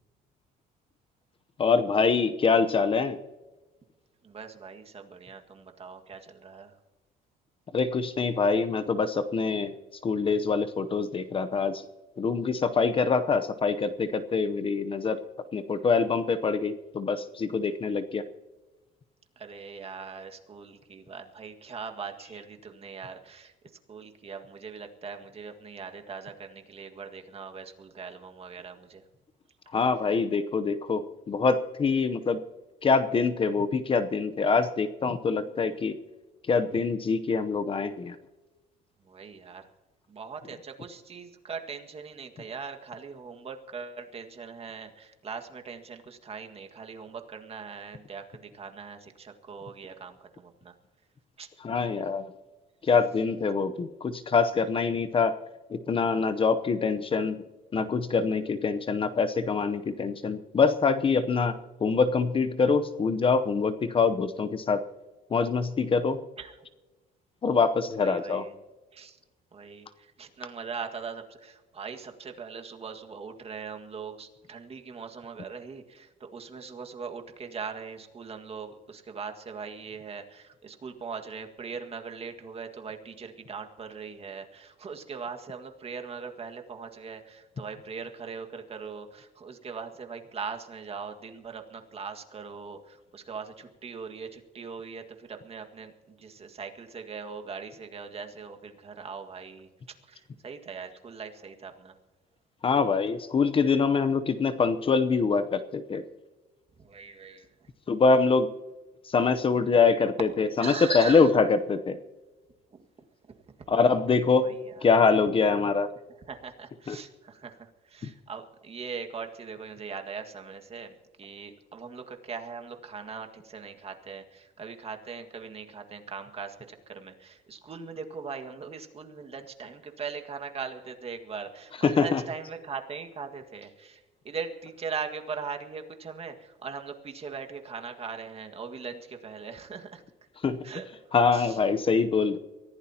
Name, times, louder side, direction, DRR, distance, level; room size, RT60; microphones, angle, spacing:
voice 1, 1.6-3.2 7.7-9.7 10.0-11.8 12.2-15.2 15.5-18.2 29.7-32.4 32.8-36.0 36.5-38.1 51.6-52.2 52.8-55.3 55.7-57.4 57.7-61.5 61.8-64.8 65.3-66.2 67.4-68.4 102.6-106.0 107.9-108.5 109.1-112.0 113.7-114.5 114.8-115.9 116.9-117.0 131.7-132.2 140.4-140.6 141.1-142.4, left 4 dB, 30° left, 11 dB, 0.8 m, -24 dB
voice 2, 4.2-6.8 19.4-23.5 23.9-29.0 35.3-35.8 39.0-39.7 40.1-50.7 51.4-51.5 66.4-66.7 68.0-68.6 68.9-69.2 69.5-102.0 106.8-107.7 110.6-111.3 112.7-112.9 114.4-114.8 116.3-140.0 140.6-141.6, right 5 dB, 35° right, 5 dB, 1.8 m, -40 dB
23.5 x 15.5 x 2.9 m, 1.2 s
cardioid pair, 110°, 17 cm